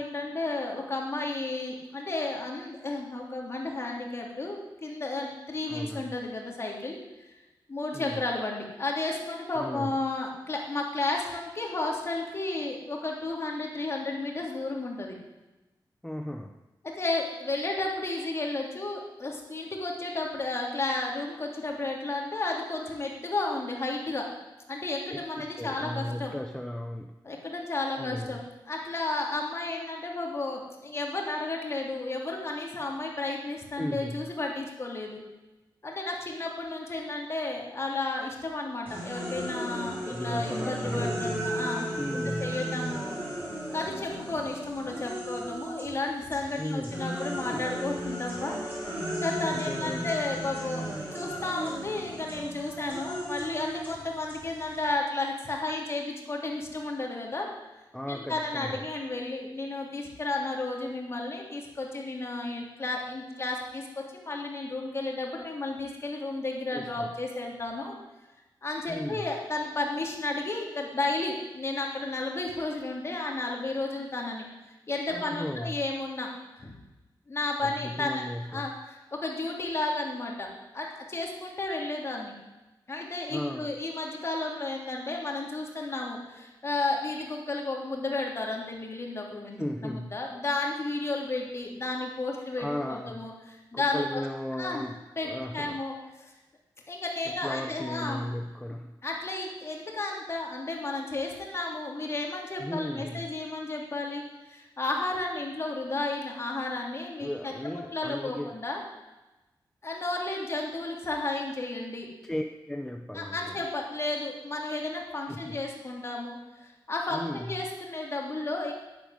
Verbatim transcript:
ఏంటంటే ఒక అమ్మాయి అంటే అన్ ఒక అంటే హ్యాండిక్యాప్డ్ కింద త్రీ వీల్స్ అవునండి. ఉంటది కదా సైకిల్. మూడు హ్మ్. చక్రాల బండి. అదేసుకొని పాపం అవునండి. క్లా మా క్లాస్ రూమ్‌కి, హాస్టల్‌కి ఒక రెండు వందలు, మూడు వందలు మీటర్స్ దూరం ఉంటది. హుహు. అయితే వెళ్ళేటప్పుడు ఈజీగా ఎళ్ళొచ్చు. స్ ఇంటికొచ్చేటప్పుడు ఆహ్, క్లా రూమ్‌కొచ్చేటప్పుడు ఎట్లా అంటే అది కొంచెం ఎత్తుగా ఉంది హైట్‌గా. అంటే ఎక్కడం అనేది ఓకే. చాలా ఆ! కష్టం. వ్యత్యాసం అవును. ఎక్కడం చాలా అవునండి. కష్టం. అట్లా అమ్మాయి ఏంటంటే పాపం ఎవరిని అడగట్లేదు. ఎవరు కనీసం ఆ అమ్మాయి ప్రయత్నిస్తంటే హుహు. చూసి పట్టించుకోలేదు. అంటే నాకు చిన్నప్పటి నుంచి ఏంటంటే అలా ఇష్టమనమాట. ఎవరికైనా ఇట్లా అసలు ఇబ్బందులు అంటే పడుతున్నా ఆ! ఇట్లా హ్మ్. చేయటము. కానీ చెప్పుకోను. ఇష్టముండదు చెప్పుకోవడము. ఇలాంటి సంఘటనలొచ్చినా కూడా మాట్లాడుకోవడం తప్ప. కానీ తనేంటంటే పాపం చూస్తా ఉంది. ఇంక నేను చూసాను. మళ్ళీ అంటే కొంతమందికేందంటే అట్లా సహాయం చేపించుకోవటం ఇష్టముండదు గదా! ఆ! నేను తనని ఖచ్చితంగా. అడిగాను వెళ్ళి. "నేను తీసుకురానా రోజు మిమ్మల్ని? తీసుకొచ్చి నేను క్లా క్లాస్‌కి తీసుకొచ్చి మళ్ళీ నేను రూమ్‌కెళ్ళేటప్పుడు మిమ్మల్ని తీసుకెళ్ళి రూమ్ దగ్గర డ్రాప్ తీసుకెళ్ళి. చేసి ఎళ్తాను" అని చెప్పి హ్మ్. తన పర్మిషన్ అడిగి ఇంక డైలీ నేనక్కడ నలభై రోజులుంటే, ఆ నలభై రోజులు తనని. ఎంత ఓహో! పనున్నా, ఏమున్నా నా పని తన అద్భుతమండి ఆ! అసలు. ఒక డ్యూటీ లాగనమాట. అది చేసుకుంటే వెళ్ళేదాన్ని. అయితే ఆ! ఇప్పుడు ఈ మధ్య కాలంలో ఏందంటే మనం చూస్తున్నాము. ఆహ్, వీధి కుక్కలకి ఒక ముద్ద పెడతారు అంతే మిగిలింది ఒక చిన్న హుహు. ముద్ద. దానికి వీడియోలు పెట్టి, దానికి పోస్టులు ఆ! పెట్టుకోవటము, కుక్కలకి దానికోసం మేము ఆ! అసలు పెట్టాము. ఇంక నేను అంటే ఫ్లవర్స్ ఆ! ఇయ్యము అని జెప్పుకోవడం. అట్లా ఇ ఎందుకంత? అంటే మనం చేస్తున్నాము. మీరేమని చెప్పాలి? హ్మ్. మెసేజ్ ఏమని చెప్పాలి? ఆహారాన్ని ఇంట్లో వృధా అయిన ఆహారాన్ని మీ వ చెత్త ని బుట్టలలో అందుకే పోకుండా ఆహ్, నోరులేని జంతువులకి సహాయం చేయండి. చేయండి అని ఆ! అని జెప్పాలంతే. చెప్పాలి. లేదు మనం ఏదైనా ఫంక్షన్ చేసుకుంటాము. ఆ హుహు. ఫంక్షన్ చేసుకునే డబ్బుల్లో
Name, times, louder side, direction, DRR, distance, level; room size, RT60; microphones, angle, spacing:
voice 1, 0.0-7.4 7.7-15.2 16.8-24.3 24.7-26.3 27.2-35.2 35.8-43.2 43.7-48.5 49.1-57.5 58.1-63.8 64.1-68.0 68.6-74.5 74.9-76.7 77.3-80.5 80.7-82.4 82.9-94.2 94.5-94.8 95.2-96.3 96.9-98.2 99.0-107.5 107.9-108.8 109.8-112.1 113.1-118.7, left 2 dB, 35° left, 0 dB, 3.1 m, -33 dB
voice 2, 5.7-6.2 7.9-8.2 9.5-10.0 16.0-16.6 25.1-27.2 28.0-28.4 33.8-34.3 40.1-41.6 42.0-42.6 46.6-47.0 47.5-47.6 49.5-50.2 57.9-58.8 66.7-67.1 68.9-69.3 75.1-75.8 77.6-78.7 83.3-83.7 89.6-90.1 92.6-93.2 93.7-95.8 97.2-98.9 102.6-103.3 107.2-108.6 112.2-113.6 115.3-115.6 117.1-117.6, left 1 dB, 5° left, 4 dB, 0.7 m, -36 dB
sound 1, 38.9-45.9 46.3-54.9, equal, 25° right, 6.4 m, -35 dB
11.0 x 10.5 x 9.5 m, 1.1 s
wide cardioid pair, 145°, 8 cm